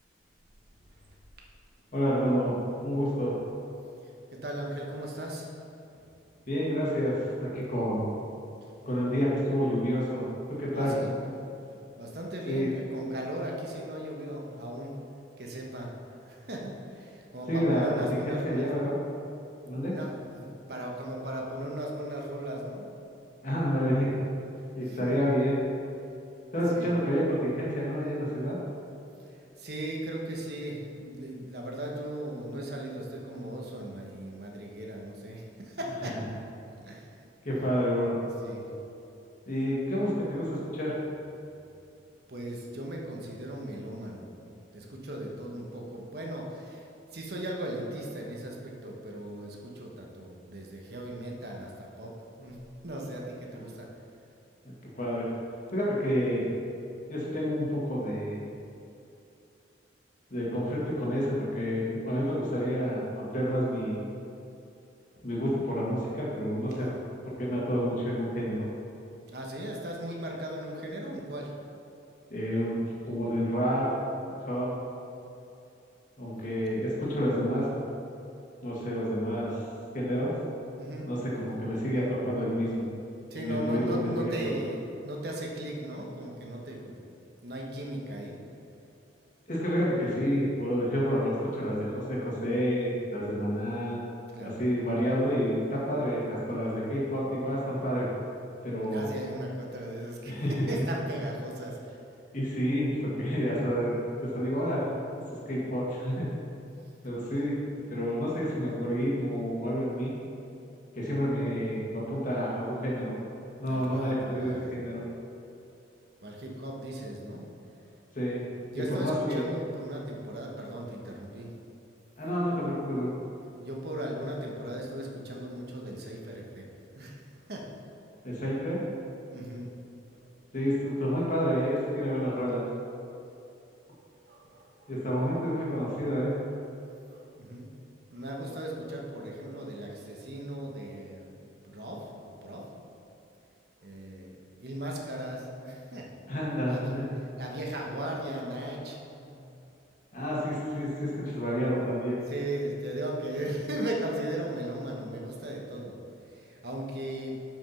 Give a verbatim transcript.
Hola Armando, un gusto. ¿Qué tal, Ángel? ¿Cómo estás? Bien, gracias. Aquí con, con el día que estuvo lluvioso. ¿Tú qué Ah, tal? sí, bastante bien, Sí, ¿eh? Con calor, aquí sí no ha llovido aún, que sepa, como sigue para poner la unas buenas contingencia ya, rolas. ¿verdad? ¿Dónde? No, para, como para poner unas buenas rolas, ¿no? Ándale, estaría bien. Estaba Sí, escuchando que había contingencia, ¿no? Allá en la ciudad. sí, creo que sí. Le- La verdad yo no he salido, estoy como oso en, ma- en madriguera, no sé. Qué padre, bro. Sí, ¿Y qué música te gusta escuchar? pues yo me considero melómano, escucho de todo un poco. Bueno, sí soy algo elitista en ese aspecto, pero escucho tanto desde heavy metal hasta pop. No sé, ¿a ti qué te gusta? Qué padre. Fíjate que yo sí tengo un poco de, de conflicto con eso, porque a mí me gustaría ampliar más mi, mi gusto por la música, pero no sé por qué me atoro mucho en un género. Ah, sí, ¿estás muy marcado en un género? ¿En cuál? Eh, como en el rap, hip hop, aunque escucho los demás, no sé, los demás géneros, Ujú. no sé, como que me sigue atrapando el mismo, Sí, mi no, no, algoritmo no, me no sigue atrapando. te, no te hace clic, ¿no? Como que no te, no hay química ahí. Es que fíjate que sí, por ejemplo, escucho las de José José, las de Maná, Claro. así variado y está padre, hasta las de K-pop igual están padres, Ya sí pero, hay una que otra de esas que están pegajosas. y sí, porque hasta, hasta digo, hola, eso es K-pop, pero sí, pero no sé si mi algoritmo o algo en mí que siempre me, me apunta a un género. No, no me deja Al, salir de ese al, género. al hip hop dices, ¿no? Sí, Ya y por estaba más que... escuchando por una temporada, perdón, te interrumpí. Ah, no, no te preocupes, bro. Yo por alguna temporada estuve escuchando mucho del Cypher Effect. ¿El Cypher? Ujú. Sí, es- pero muy padre, ¿eh? Sí tiene buenas rolas. Y hasta el momento es muy conocido, ¿eh? Ujú. Me ha gustado escuchar, por ejemplo, del asesino de Prof o Prof, eh, Il Máscaras, la, Anda. vi- la vieja guardia, Nach. Ah, sí, sí, sí, sí, escuchas variado también. Sí, te digo que me considero melómano, me gusta de todo. Aunque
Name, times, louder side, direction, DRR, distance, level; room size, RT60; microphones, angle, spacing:
voice 1, 1.9-2.5 2.8-3.4 6.5-8.0 8.9-10.9 12.5-12.7 17.5-18.9 19.7-20.0 23.4-24.1 24.8-25.6 26.5-28.6 37.4-38.1 39.5-40.9 54.6-55.3 55.7-56.4 57.1-58.4 60.3-64.0 65.2-66.9 67.4-68.7 72.3-73.9 74.4-74.7 76.2-77.7 78.6-79.6 79.9-80.3 81.1-82.9 83.3-84.3 89.5-94.0 94.4-98.1 98.6-99.0 100.3-100.8 102.3-103.9 104.2-104.8 105.5-106.3 107.0-107.6 107.9-110.1 110.9-113.1 113.6-115.0 118.1-118.4 118.7-119.5 122.2-123.1 128.2-128.8 130.5-132.6 134.9-136.3 146.3-147.1 150.1-152.2, equal, 45° left, -5 dB, 2.0 m, -29 dB
voice 2, 4.3-5.5 5.9-6.0 10.7-11.2 11.7-15.0 15.4-15.9 16.3-18.9 19.8-22.9 24.8-25.2 26.7-26.9 29.6-36.2 36.8-37.1 38.4-38.7 42.3-44.4 44.7-46.8 47.1-52.1 52.4-52.6 52.8-53.9 65.1-65.3 66.8-67.0 69.3-71.5 80.8-81.1 83.3-87.0 87.4-88.4 94.3-94.6 98.9-102.0 113.7-114.9 116.2-117.5 118.6-121.5 123.6-126.6 127.0-127.2 127.5-127.6 129.3-129.7 134.3-134.9 137.1-137.7 138.1-141.3 141.6-142.9 143.8-144.3 144.6-146.1 146.7-147.0 147.4-149.5 152.3-156.0 156.3-157.4, right 1 dB, 60° right, 0 dB, 1.2 m, -37 dB
7.0 x 6.2 x 5.7 m, 2.8 s
head